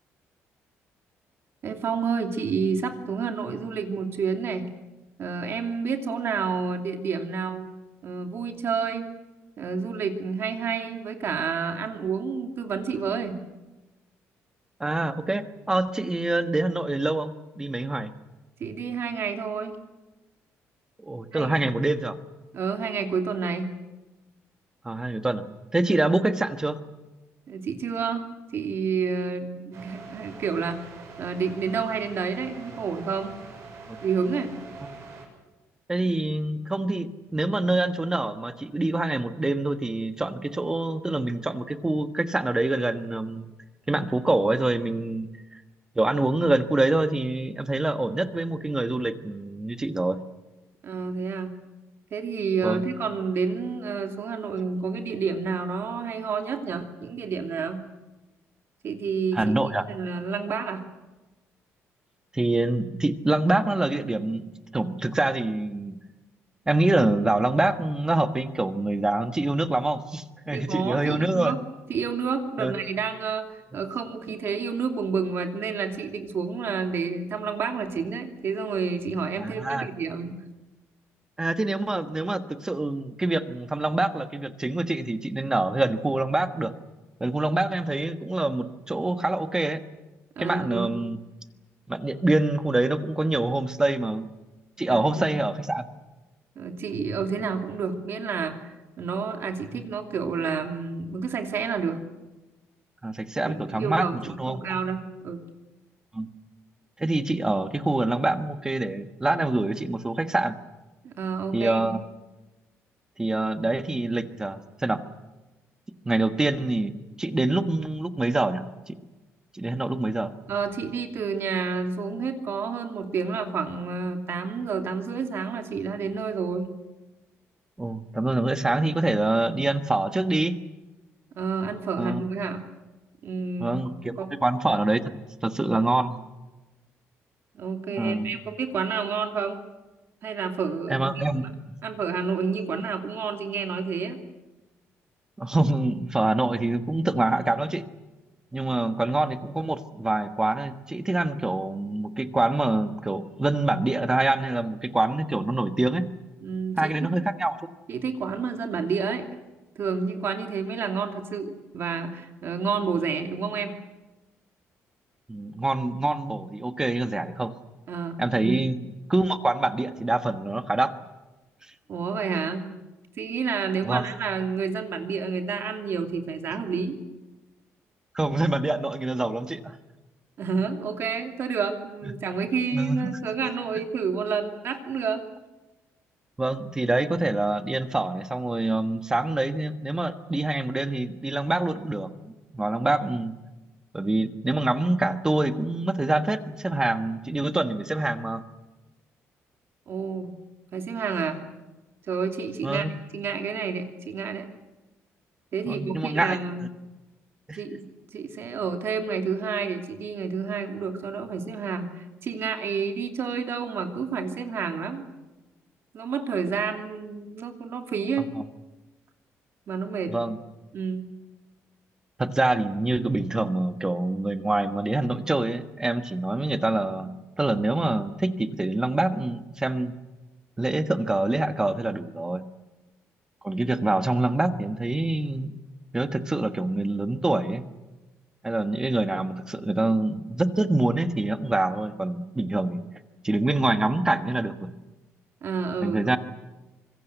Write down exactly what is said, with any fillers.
Ê Phong ơi, chị sắp xuống Hà Nội du lịch một chuyến này. Ờ, em biết chỗ nào, địa điểm nào ờ, vui chơi, ờ, du lịch hay hay với cả ăn uống tư vấn chị với. À, ok. Ờ, chị ờ, đến Hà Nội lâu không? Đi mấy ngày? Chị đi hai ngày thôi. Ồ, tức Hai là hai ngày. ngày một đêm rồi à? Ờ, hai ngày cuối tuần này. À, hai ngày tuần à? Thế chị đã book khách sạn chưa? Chị chưa, chị ờ, kiểu là ờ, định đến đâu hay đến đấy đấy, có ổn không? Tùy hứng này. Thế thì không thì nếu mà nơi ăn trốn ở mà chị cứ đi có hai ngày một đêm thôi thì chọn cái chỗ, tức là mình chọn một cái khu khách sạn nào đấy gần gần ừm, cái mạn phố cổ ấy, rồi mình kiểu ăn uống gần khu đấy thôi thì em thấy là ổn nhất với một cái người du lịch như chị rồi. Ờ, thế à? Thế thì ờ, thế Vâng. còn đến ờ, xuống Hà Nội có cái địa điểm nào nó hay ho nhất nhỉ? Những địa điểm nào? Chị thì Hà chị Nội nghĩ à? là Lăng Bác à? Thì thì Lăng Bác nó là cái địa điểm, kiểu, thực ra thì em nghĩ là vào Lăng Bác nó hợp với kiểu người già. Chị yêu nước lắm không? Hay Chị chị chỉ có, hơi chị yêu nước yêu thôi? nước, chị yêu nước. Đợt này Ừ. đang ờ, ờ, không khí thế yêu nước bừng bừng mà nên là chị định xuống là để thăm Lăng Bác là chính đấy. Thế xong rồi chị hỏi em thêm các địa À, điểm. à thế nếu mà nếu mà thực sự cái việc thăm Lăng Bác là cái việc chính của chị thì chị nên ở gần khu Lăng Bác được. Gần khu Lăng Bác em thấy cũng là một chỗ khá là ok đấy. Cái À, bạn ừ. ừm, bạn Điện Biên khu đấy nó cũng có nhiều homestay mà. Chị ở À, homestay hay ở khách sạn? ờ, chị ở thế nào cũng được, miễn là nó à chị thích nó kiểu là ừm, cứ sạch sẽ là được. À, sạch sẽ với kiểu thoáng Yêu mát cầu một chút chị đúng không không? cao đâu. Ừ. Ừ. Thế thì chị ở cái khu gần Lăng Bác cũng ok, để lát em gửi cho chị một số khách sạn. Ờ, ok. Thì ờ, thì ờ, đấy thì lịch giờ xem nào. Ngày đầu tiên thì chị đến lúc lúc mấy giờ nhỉ? Chị chị đến Hà Nội lúc mấy giờ? Ờ, chị đi từ nhà xuống hết có hơn một tiếng, là khoảng uh, tám giờ tám rưỡi sáng là chị đã đến nơi rồi. Ồ, tầm giờ rưỡi sáng thì có thể là đi ăn phở trước đi. Ờ, ăn phở Hà Ờ, Nội hả? Ừm, vâng, kiếm một cái có, quán phở nào đấy thật, thật sự là ngon. ok, Ờ, em em có biết quán nào ngon không? Hay là phở, em á, em ăn phở Hà Nội hình như quán nào cũng ngon, chị nghe nói thế. phở Hà Nội thì cũng thượng vàng hạ cám đó chị. Nhưng mà quán ngon thì cũng có một vài quán thôi. Chị thích ăn kiểu một cái quán mà kiểu dân bản địa người ta hay ăn, hay là một cái quán kiểu nó nổi tiếng ấy? Ừm, Hai chị cái đấy nó hơi thích khác nhau chút. chị thích quán mà dân bản địa ấy. Thường những quán như thế mới là ngon thật sự và ờ, ngon bổ rẻ đúng không em? Ừ, ngon ngon bổ thì ok, nhưng mà rẻ thì không. Ờ. Em thấy cứ một quán bản địa thì đa phần nó khá đắt. Ủa vậy hả? Chị nghĩ là nếu mà đã Vâng. là người dân bản địa người ta ăn nhiều thì phải giá hợp lý. Không, dân bản địa Hà Nội người ta giàu lắm chị ạ. Ờ, ok, thôi được. Chẳng mấy khi xuống Hà Nội thử một lần đắt cũng được. Vâng, thì đấy có thể là đi ăn phở này, xong rồi um, sáng đấy nếu nếu mà đi hai ngày một đêm thì đi Lăng Bác luôn cũng được. Vào Lăng Bác, ừm, bởi vì nếu mà ngắm cả tour thì cũng mất thời gian phết, xếp hàng. Chị đi cuối tuần thì phải xếp hàng mà. Ồ, phải xếp hàng à? Trời ơi, chị chị ngại, Vâng, chị ngại cái này đấy, chị ngại đấy. Thế thì vâng, có nhưng mà khi ngại. là chị chị sẽ ở thêm ngày thứ hai để chị đi ngày thứ hai cũng được cho đỡ phải xếp hàng. Chị ngại đi chơi đâu mà cứ phải xếp hàng lắm. Nó mất thời gian, nó nó phí ấy, Ờ, mà nó mệt. vâng, Ừ. thật ra thì như cái bình thường mà kiểu người ngoài mà đến Hà Nội chơi ấy, em chỉ nói với người ta là, tức là nếu mà thích thì có thể đến Lăng Bác xem lễ thượng cờ lễ hạ cờ thế là đủ rồi. Còn cái việc vào trong Lăng Bác thì em thấy nếu thực sự là kiểu người lớn tuổi ấy, hay là những cái người nào mà thực sự người ta rất rất muốn ấy thì cũng vào thôi, còn bình thường thì chỉ đứng bên ngoài ngắm cảnh thế là được rồi, À, dành thời ừ. gian.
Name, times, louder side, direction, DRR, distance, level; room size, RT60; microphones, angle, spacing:
voice 1, 1.6-4.7 5.2-7.7 8.0-9.1 9.6-13.4 18.6-19.8 21.3-21.6 22.5-23.7 27.5-28.2 28.5-30.9 31.2-33.3 34.0-34.5 50.8-51.6 52.1-57.8 58.8-59.5 59.9-60.8 70.5-71.6 71.9-80.4 90.4-91.0 94.9-95.3 96.6-98.6 99.0-102.0 103.7-105.4 111.0-112.0 120.5-126.7 131.3-132.6 133.2-133.8 134.2-134.3 137.5-139.6 140.2-141.1 141.8-144.2 156.4-156.9 157.9-159.3 159.8-163.7 167.9-168.6 171.9-172.7 173.2-177.0 180.4-185.2 199.9-200.3 200.7-201.4 202.1-202.9 203.1-204.5 205.5-206.6 207.6-207.8 208.1-215.0 215.9-218.3 219.7-220.1 220.7-221.1 245.4-246.2, right 5 dB, 50° right, 5 dB, 2.6 m, -29 dB
voice 2, 14.8-18.1 21.0-22.1 24.8-25.4 25.7-26.8 33.9-34.0 35.9-43.5 43.9-45.6 45.9-50.2 52.6-52.8 59.3-59.8 62.3-64.4 64.7-66.0 66.7-71.5 72.6-72.7 79.4-79.9 81.4-86.7 87.2-89.8 90.4-91.2 91.9-94.3 94.8-95.9 99.7-99.8 103.0-104.8 106.1-106.3 107.0-110.5 111.5-112.0 113.2-115.0 116.0-119.0 119.5-120.3 127.8-130.6 132.0-132.2 133.6-135.1 135.4-136.1 138.0-138.3 140.9-141.5 145.4-147.8 148.5-156.1 156.8-157.6 165.3-167.5 168.2-170.9 172.2-172.3 173.9-174.0 178.1-179.8 182.7-183.1 186.4-192.1 192.5-193.3 193.9-198.4 202.6-202.9 205.7-206.4 207.5-207.6 220.1-220.4 222.2-229.9 230.6-232.4 233.4-235.5 235.9-237.7 238.4-242.8 243.2-244.7 245.8-246.2, right 2 dB, 10° right, 9 dB, 1.4 m, -26 dB
sound 1, 29.7-35.2, right 4 dB, 65° right, 7.7 m, -44 dB
25.5 x 22.5 x 8.1 m, 1.1 s
cardioid pair, 150°, 5 cm